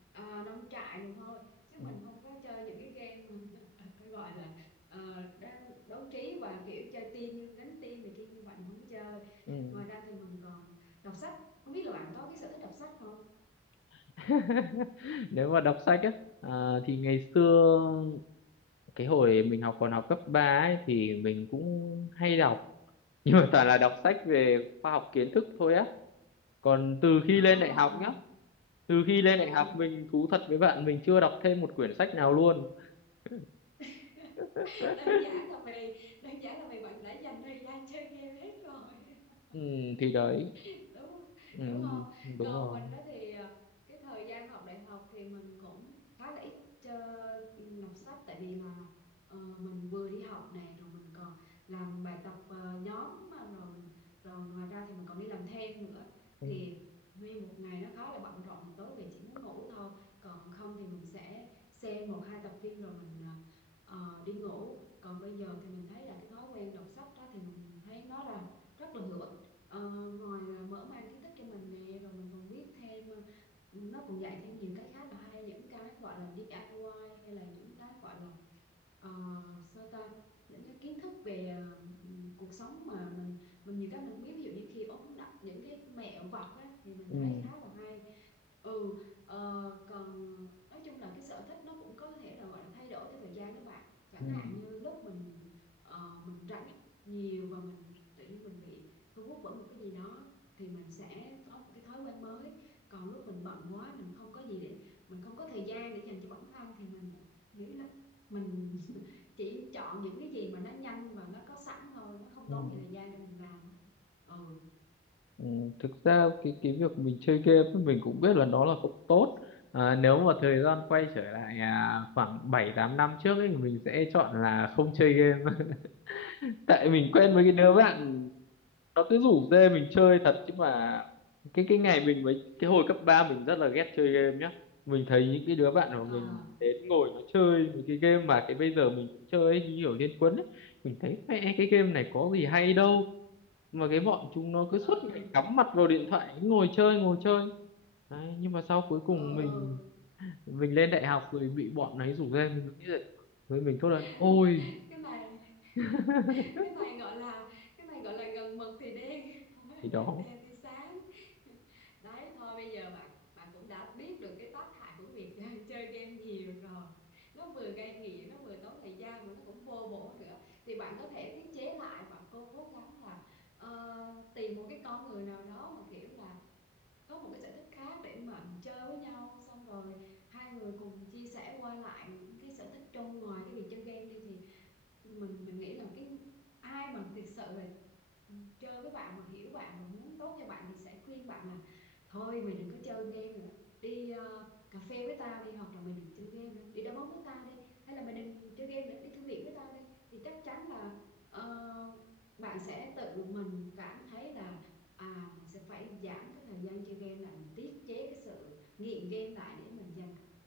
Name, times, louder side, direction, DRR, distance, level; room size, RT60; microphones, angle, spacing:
voice 1, 0.1-1.4 1.7-11.4 11.6-13.2 27.4-28.2 29.4-29.8 33.8-34.4 34.6-39.2 40.5-43.5 43.9-48.9 49.3-53.9 54.2-56.1 56.4-56.8 57.1-63.6 63.9-64.8 65.0-68.5 68.8-69.3 69.7-73.4 73.7-78.3 79.0-80.2 80.5-88.3 88.6-93.8 94.1-95.5 95.8-96.7 97.0-98.9 99.1-100.3 100.6-107.2 107.5-107.9 108.3-113.7 114.3-114.6 127.4-127.7 136.0-136.5 144.8-145.3 149.1-149.8 154.0-154.3 154.6-156.0 156.3-176.4 177.1-184.7 185.0-186.2 186.6-187.7 188.3-193.5 193.8-201.0 201.3-202.0 202.4-204.7 205.0-210.2, left 1 dB, 75° left, 1 dB, 2.0 m, -46 dB
voice 2, 14.2-16.2 16.4-18.2 19.0-22.6 23.3-25.9 26.6-28.1 28.9-32.7 33.3-33.4 34.4-35.4 39.5-40.5 41.6-42.0 42.4-42.8 56.4-56.6 87.1-87.4 94.2-94.4 112.5-112.7 115.4-118.8 119.1-119.3 119.7-125.8 126.1-128.3 129.0-131.1 131.5-134.5 134.9-143.1 143.7-147.5 148.1-149.7 150.2-153.0 153.5-154.7 155.8-156.6 159.9-160.2, left 6 dB, 90° left, 13 dB, 0.3 m, -27 dB
19.5 x 6.4 x 2.9 m, 0.85 s
head